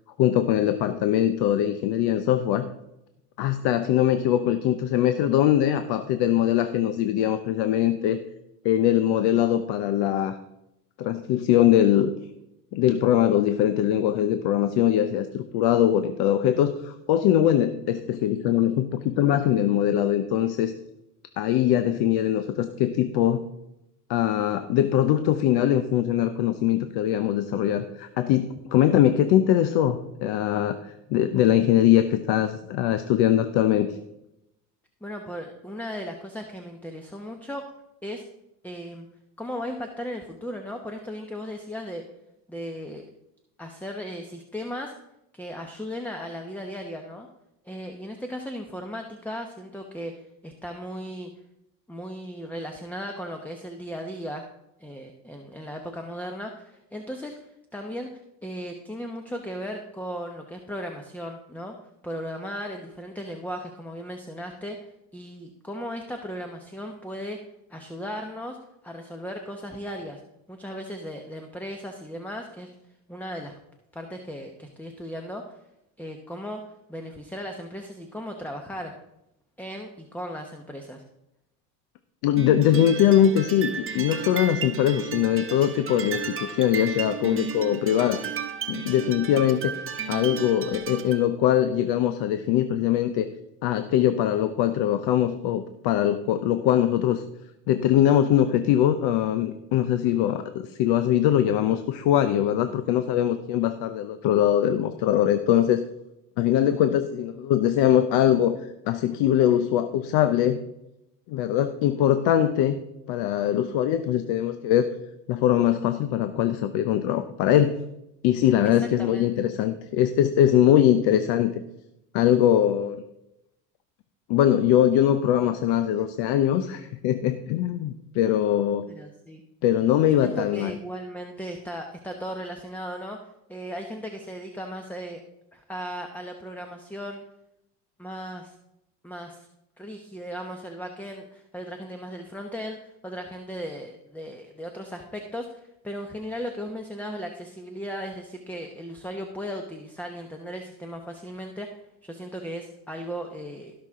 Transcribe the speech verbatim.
junto con el departamento de ingeniería en software, hasta, si no me equivoco, el quinto semestre, donde a partir del modelaje nos dividíamos precisamente en el modelado para la transcripción del, del programa de los diferentes lenguajes de programación, ya sea estructurado o orientado a objetos, o si no, bueno, especializándonos un poquito más en el modelado. Entonces, ahí ya definía de nosotros qué tipo uh, de producto final en función al conocimiento que queríamos desarrollar. A ti, coméntame, ¿qué te interesó uh, de, de la ingeniería que estás uh, estudiando actualmente? Bueno, por una de las cosas que me interesó mucho es eh, cómo va a impactar en el futuro, ¿no? Por esto bien que vos decías de, de hacer eh, sistemas que ayuden a, a la vida diaria, ¿no? Eh, y en este caso la informática siento que está muy, muy relacionada con lo que es el día a día eh, en, en la época moderna. Entonces también eh, tiene mucho que ver con lo que es programación, ¿no? Programar en diferentes lenguajes, como bien mencionaste, y cómo esta programación puede ayudarnos a resolver cosas diarias, muchas veces de, de empresas y demás, que es una de las partes que, que estoy estudiando, eh, cómo beneficiar a las empresas y cómo trabajar en y con las empresas. De- definitivamente sí, y no solo en las empresas, sino en todo tipo de institución, ya sea público o privada. Definitivamente algo en, en lo cual llegamos a definir precisamente aquello para lo cual trabajamos o para lo, lo cual nosotros determinamos un objetivo. Um, no sé si lo, si lo has visto, lo llamamos usuario, ¿verdad? Porque no sabemos quién va a estar del otro lado del mostrador. Entonces, a final de cuentas, si nosotros deseamos algo asequible, usua- usable, ¿verdad? Importante para el usuario, entonces tenemos que ver la forma más fácil para la cual desarrollar un trabajo para él. Y sí, la verdad es que es muy Exactamente. interesante. Es, es, es muy interesante. Algo, bueno, yo, yo no programo hace más de doce años, pero, Pero sí. pero no me iba Siento tan que mal. igualmente está, está todo relacionado, ¿no? Eh, hay gente que se dedica más eh, a, a la programación más, más rígida, digamos, el backend, hay otra gente más del frontend, otra gente de, de, de otros aspectos, pero en general lo que vos mencionabas, la accesibilidad, es decir, que el usuario pueda utilizar y entender el sistema fácilmente, yo siento que es algo eh,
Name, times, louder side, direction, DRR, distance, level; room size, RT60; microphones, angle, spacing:
voice 1, 0.2-2.7 3.4-8.2 8.6-10.4 11.0-12.1 12.7-20.7 21.4-23.4 24.1-33.9 82.2-88.2 88.7-89.7 90.1-93.3 93.6-97.2 97.7-105.8 106.4-108.6 108.9-110.6 111.3-112.8 113.1-114.9 115.3-117.8 118.2-121.5 122.1-123.0 124.3-128.9 129.6-130.8, left 11 dB, 70° left, 10 dB, 0.8 m, -22 dB
voice 2, 35.0-37.7 38.0-38.3 38.6-39.1 39.4-42.0 42.5-43.0 43.6-44.9 45.3-47.3 47.6-51.3 51.9-54.5 54.8-61.7 62.0-67.4 67.7-68.6 68.8-70.2 70.5-72.7 73.1-73.6 73.9-75.6 76.0-76.6 76.9-79.0 79.6-81.0 118.6-119.3 128.9-129.4 130.2-133.2 133.5-135.2 135.5-137.2 138.0-138.5 139.0-139.5 139.8-153.7, equal, 5° left, 4 dB, 1.1 m, -36 dB
sound 1, 82.4-91.2, right 6 dB, 30° right, 1.4 m, -34 dB
16.5 x 6.2 x 3.7 m, 0.85 s
supercardioid pair, 90°, 41 cm